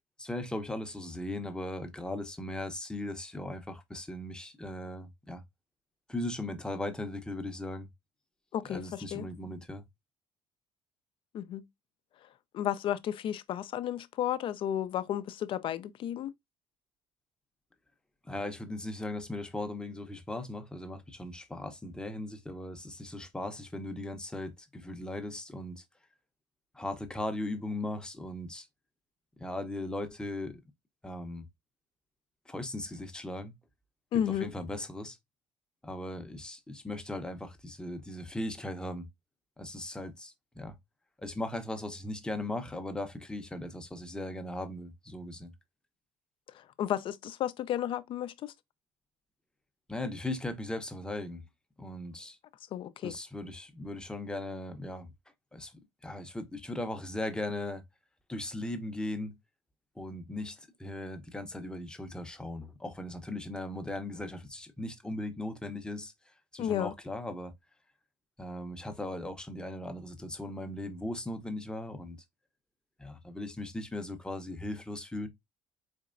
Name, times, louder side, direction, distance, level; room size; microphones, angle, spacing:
voice 1, 0.2-5.4 6.1-7.9 8.6-9.8 18.2-25.8 26.7-28.7 29.4-30.6 31.0-31.5 32.5-33.5 34.3-35.2 35.8-39.1 39.6-40.7 41.2-45.5 49.9-51.4 51.8-52.4 53.0-55.1 55.5-55.7 56.0-57.8 58.3-59.3 60.0-66.1 66.5-67.5 68.4-72.2 73.0-75.3, left 1 dB, 5° left, 0.7 m, -38 dB
voice 2, 8.5-9.3 11.3-11.6 12.5-16.3 34.1-34.5 46.5-48.5 52.7-53.2 66.6-66.9, left 10 dB, 50° left, 0.4 m, -33 dB
4.2 x 2.9 x 2.4 m
cardioid pair, 100°, 11 cm